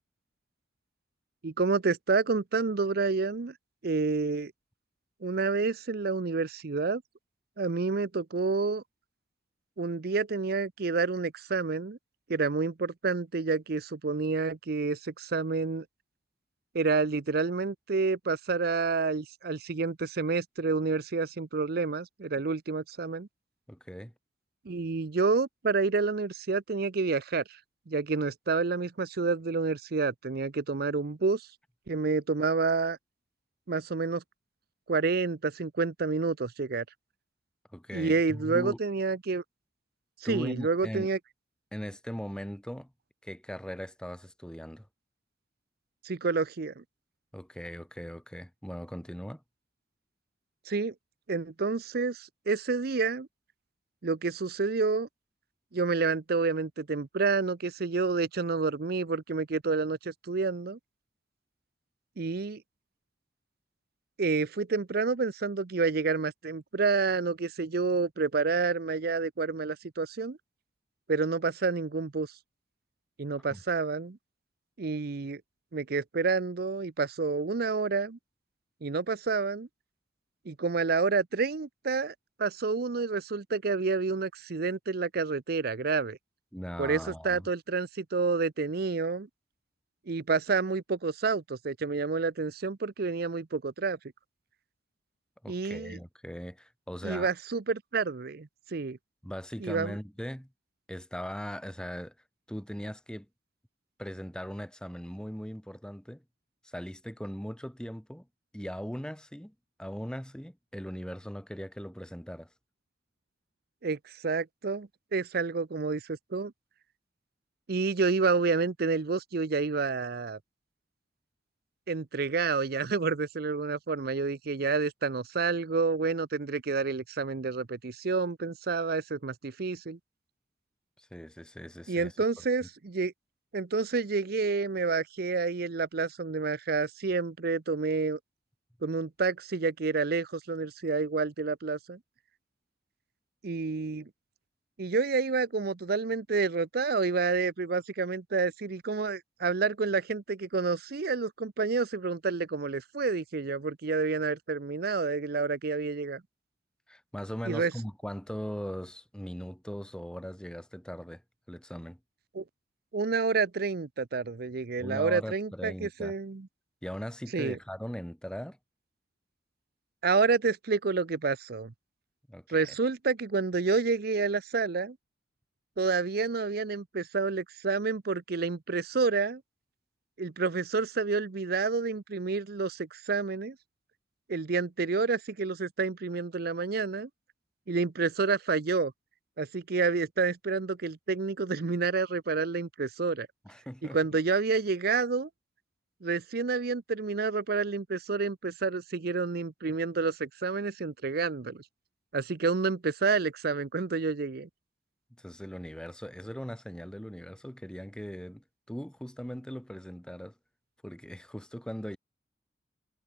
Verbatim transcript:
Y como te estaba contando, Brian, eh, una vez en la universidad, a mí me tocó, un día tenía que dar un examen que era muy importante, ya que suponía que ese examen era literalmente pasar al, al siguiente semestre de universidad sin problemas, era el último examen. Ok. Y yo para ir a la universidad tenía que viajar, ya que no estaba en la misma ciudad de la universidad, tenía que tomar un bus que me tomaba más o menos cuarenta cincuenta minutos llegar. Ok. Y, eh, luego Tú, tenía que, tú sí, en, luego en, tenía, en este momento, ¿qué carrera estabas estudiando? psicología. Ok, ok, ok. Bueno, continúa. Sí, entonces ese día lo que sucedió, yo me levanté obviamente temprano, qué sé yo, de hecho no dormí porque me quedé toda la noche estudiando y eh, fui temprano pensando que iba a llegar más temprano, qué sé yo, prepararme allá, adecuarme a la situación, pero no pasaba ningún bus y no pasaban y me quedé esperando y pasó una hora y no pasaban y como a la hora treinta pasó uno y resulta que había habido un accidente en la carretera grave. Por eso estaba No. todo el tránsito detenido y pasaban muy pocos autos. De hecho, me llamó la atención porque venía muy poco tráfico. Ok, Y ok. O sea, iba súper tarde, sí, iba, básicamente estaba, o sea, tú tenías que presentar un examen muy, muy importante, saliste con mucho tiempo y aún así, aún así, el universo no quería que lo presentaras. exacto, es algo como dices tú. Y yo iba obviamente en el bus, yo ya iba entregado ya, por decirlo de alguna forma. Yo dije, ya de esta no salgo, bueno, tendré que dar el examen de repetición, pensaba, ese es más difícil. Sí, sí, sí, sí, Y sí, entonces, cien por ciento. lle- entonces llegué, me bajé ahí en la plaza donde me bajaba siempre, tomé, tomé un taxi ya que era lejos la universidad igual de la plaza. Y, y yo ya iba como totalmente derrotado, iba de, básicamente a decir, ¿y cómo hablar con la gente que conocía, los compañeros, y preguntarle cómo les fue? Dije yo, porque ya debían haber terminado de la hora que ya había llegado. Más o Y menos res- como cuántos minutos o horas llegaste tarde al examen. u- una hora treinta tarde llegué, la Una hora hora treinta que treinta. se... Y aún así te Sí, dejaron entrar. ahora te explico lo que pasó. Ok. Resulta que cuando yo llegué a la sala, todavía no habían empezado el examen porque la impresora, el profesor se había olvidado de imprimir los exámenes el día anterior, así que los está imprimiendo en la mañana y la impresora falló. Así que había, estaba esperando que el técnico terminara de reparar la impresora. Y cuando yo había llegado, recién habían terminado de reparar la impresora y empezaron, siguieron imprimiendo los exámenes y entregándolos. Así que aún no empezaba el examen cuando yo llegué. Entonces el universo, eso era una señal del universo, querían que tú justamente lo presentaras, porque justo cuando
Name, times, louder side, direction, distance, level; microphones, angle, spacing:
voice 1, 1.4-3.5 3.8-4.5 5.2-7.0 7.6-8.8 9.8-12.0 12.3-15.8 16.7-23.3 24.7-27.6 27.9-31.5 31.9-33.0 33.7-34.2 34.9-36.8 37.9-39.4 40.2-41.2 46.0-46.8 50.7-50.9 51.3-53.3 54.0-55.1 55.7-60.8 62.2-62.6 64.2-70.4 71.1-72.3 73.2-74.2 74.8-75.4 75.7-78.2 78.8-79.7 80.5-86.2 86.8-89.3 90.1-94.0 95.5-96.0 97.0-99.0 99.6-99.9 113.8-116.5 117.7-120.4 121.9-130.0 131.9-133.1 133.5-138.2 138.8-142.0 143.4-144.0 144.8-156.2 157.5-157.7 162.3-162.4 162.9-166.5 167.3-167.6 170.0-171.7 172.5-175.0 175.8-179.4 180.2-183.5 184.3-187.1 187.7-188.9 189.4-193.3 193.9-195.3 196.0-201.6 202.1-204.5, right 4 dB, 55° right, 0.6 m, -29 dB
voice 2, 23.7-24.1 37.7-38.8 40.2-41.1 41.7-42.9 43.2-44.9 47.3-49.4 73.5-73.6 86.5-87.5 95.4-97.3 99.2-100.5 100.9-102.2 102.5-103.3 104.0-106.2 106.6-108.3 108.5-112.5 131.0-132.1 156.9-161.2 161.5-162.0 164.7-166.1 166.8-168.6 172.3-172.7 193.5-194.2 205.2-210.3 210.8-212.0, equal, 5° left, 2.0 m, -39 dB
head